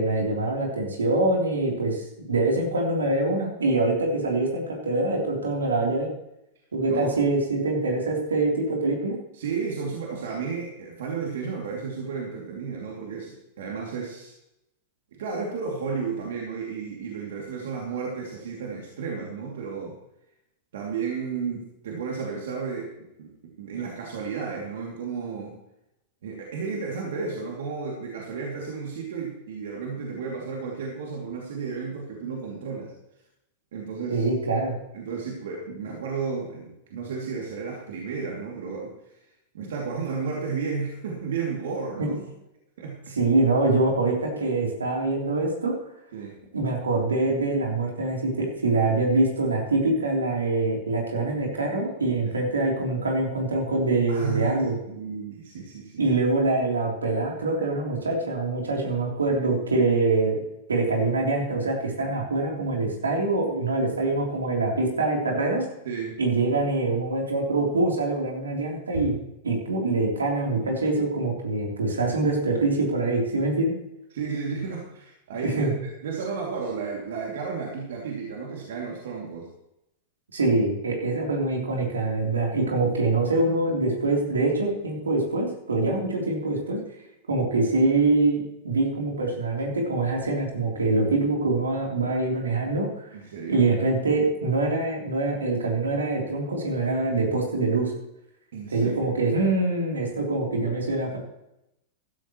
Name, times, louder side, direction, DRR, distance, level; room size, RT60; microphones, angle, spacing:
voice 1, 0.0-6.1 6.7-9.1 34.1-34.7 42.0-42.1 43.2-45.7 46.5-54.8 56.0-60.4 60.7-65.6 66.2-73.8 75.6-75.7 80.3-86.8 87.3-92.9 93.5-97.9 98.7-101.2, right 2 dB, 85° right, -1 dB, 3.4 m, -24 dB
voice 2, 9.3-14.3 15.1-20.0 20.7-25.6 26.2-32.9 33.7-34.3 34.9-38.9 39.5-42.3 42.8-43.2 46.1-46.4 52.3-52.4 54.1-54.6 54.8-56.1 65.8-66.2 68.9-69.0 74.1-79.5 93.1-93.6 98.5-99.1, right 5 dB, 70° right, -2 dB, 2.6 m, -33 dB
15.0 x 12.0 x 3.1 m, 0.87 s
hypercardioid pair, 100°, 0 cm